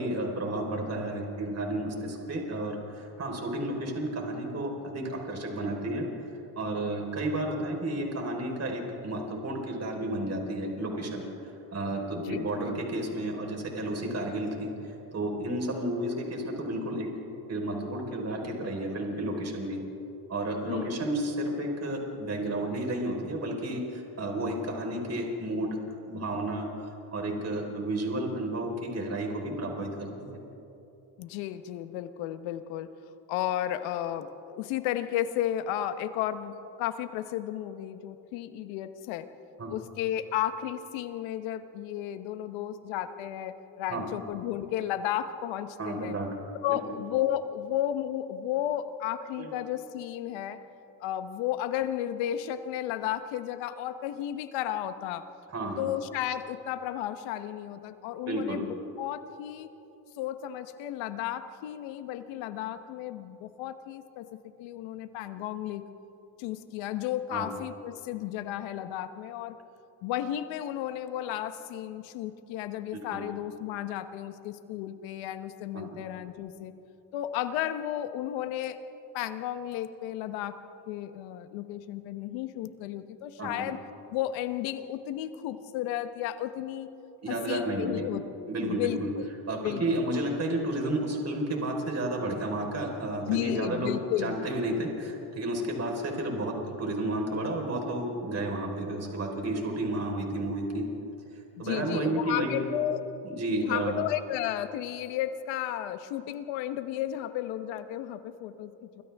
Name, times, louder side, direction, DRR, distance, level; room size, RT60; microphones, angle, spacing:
voice 1, 0.0-6.1 6.6-11.2 11.7-17.1 17.5-19.8 20.3-25.8 26.1-26.7 27.1-30.4 39.6-39.7 43.9-44.0 45.8-46.3 46.7-46.8 49.4-49.5 55.5-55.9 58.2-58.6 67.3-67.5 72.9-73.2 75.7-75.8 83.4-83.6 87.2-88.0 88.5-89.1 89.5-100.9 101.6-102.6 103.2-103.9, right 1 dB, 35° right, 1 dB, 4.5 m, -32 dB
voice 2, 20.6-21.0 31.2-32.9 33.3-36.5 36.8-39.3 39.7-46.1 46.6-50.6 51.0-55.2 55.8-59.7 60.2-64.3 64.6-65.8 66.4-69.6 70.0-76.7 77.1-78.8 79.1-80.6 80.9-83.8 84.1-86.9 87.3-89.3 89.6-90.0 93.3-94.4 101.6-103.0 103.6-109.0, left 12 dB, 85° left, 10 dB, 1.3 m, -33 dB
29.5 x 25.5 x 3.6 m, 2.9 s
supercardioid pair, 95°, 45 cm